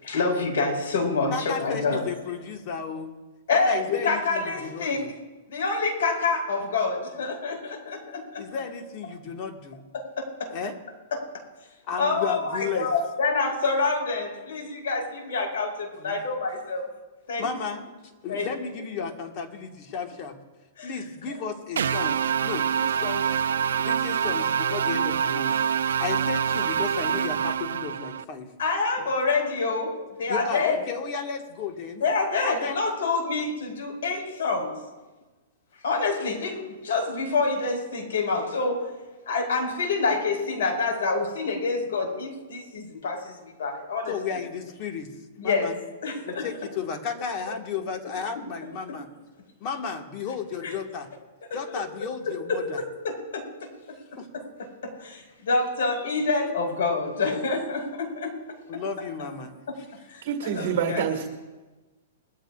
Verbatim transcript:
Love you guys so much. Kaka is a producer. Hey, the Kaka this thing. The only Kaka of God. Is there anything you do not do? Eh? I'm oh my God. Then I'm surrounded. Please, you guys keep me accountable. I know myself. Thank Mama, you. Let Thank me give you your accountability sharp sharp. Please give us a song. No, two songs. Three songs before the end of the month. I said two because I know you're capable of like five. I have already, oh. They are there. Okay, oh yeah, let's go then. They are there. They not told me to do eight songs. Honestly, just before Eden's thing came out. So I, I'm feeling like a sinner. That's I will sin against God if this season passes me by. Honestly. So we are in the spirits. Yes. Mama, you take it over. Kaka, I hand you over. To, I have my mama. Mama, behold your daughter. Daughter, behold your mother. Doctor Eden of God. We love you, Mama. It is if I can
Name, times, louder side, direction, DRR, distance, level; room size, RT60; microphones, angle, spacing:
voice 1, 0.0-2.0 3.5-5.0 5.5-8.5 9.9-10.5 11.1-11.3 12.0-16.9 17.3-17.5 18.3-18.5 20.8-21.0 28.6-30.8 32.0-34.8 35.8-38.9 39.3-44.1 45.4-45.7 46.0-46.5 50.6-50.7 52.5-52.6 53.0-53.5 54.3-58.4 58.7-58.8 60.1-61.2, left 3 dB, 75° left, 1 dB, 5.3 m, -27 dB
voice 2, 1.3-3.1 3.7-5.1 8.4-9.8 10.5-10.7 11.9-12.9 16.0-16.2 17.4-20.4 20.8-23.4 23.7-28.5 30.3-32.0 32.4-32.8 44.1-45.1 45.4-45.8 46.2-49.1 49.6-51.1 51.5-52.8 54.2-54.3 58.7-59.5, left 6 dB, 35° left, 4 dB, 1.7 m, -34 dB
sound 1, 21.8-28.2, right 8 dB, 90° right, 0.5 m, -25 dB
voice 3, 60.2-61.2, right 7 dB, 50° right, 3 dB, 1.9 m, -27 dB
21.5 x 15.0 x 2.5 m, 1.2 s
hypercardioid pair, 155°, 0 cm